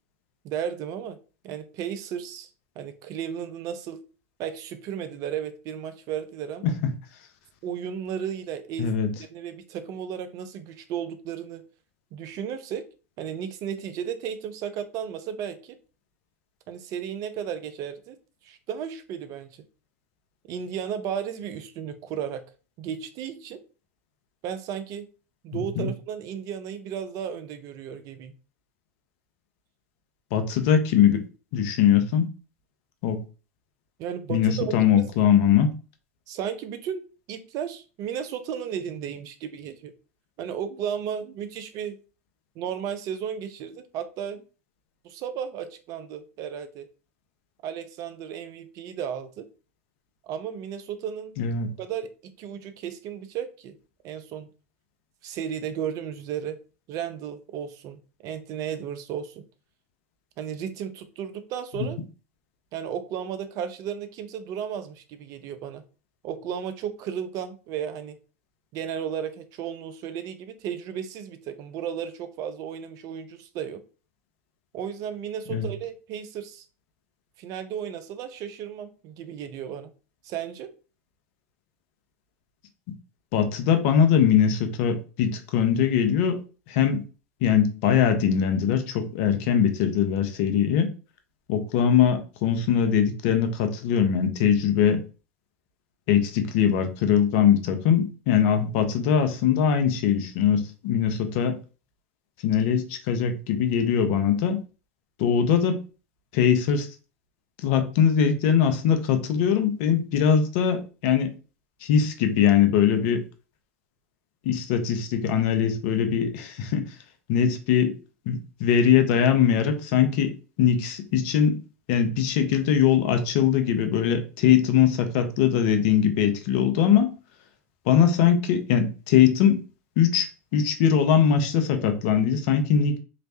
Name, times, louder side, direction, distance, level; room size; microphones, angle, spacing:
voice 1, 0.4-1.2 1.4-2.5 2.8-4.0 4.4-6.7 7.6-9.0 9.3-11.6 12.1-12.9 13.2-15.8 16.7-18.2 18.4-19.6 20.5-22.4 22.8-23.6 24.4-25.1 25.4-28.3 34.0-35.1 36.3-37.0 37.3-39.9 40.4-42.0 42.6-44.4 45.0-46.9 47.6-49.5 50.2-51.4 51.8-53.8 54.0-54.5 55.2-56.6 56.9-59.4 60.4-62.0 62.7-65.8 66.2-68.2 68.7-73.8 74.7-76.7 77.4-79.9 80.2-80.7, right 8 dB, 50° right, 0.5 m, -34 dB
voice 2, 8.8-9.1 25.5-25.9 30.3-31.2 31.5-32.3 33.0-33.2 34.3-35.7 51.4-51.7 61.8-61.9 75.5-75.7 83.3-86.4 86.7-87.0 87.4-90.9 91.5-95.0 96.1-101.6 102.4-104.6 105.2-105.8 106.3-106.9 107.6-111.3 111.8-113.2 114.4-116.8 117.3-117.9 118.3-120.3 120.6-121.6 121.9-127.1 127.9-129.6 130.0-130.3 130.5-133.0, left 8 dB, 60° left, 0.7 m, -21 dB
3.1 x 3.1 x 2.8 m
hypercardioid pair, 90°, 8 cm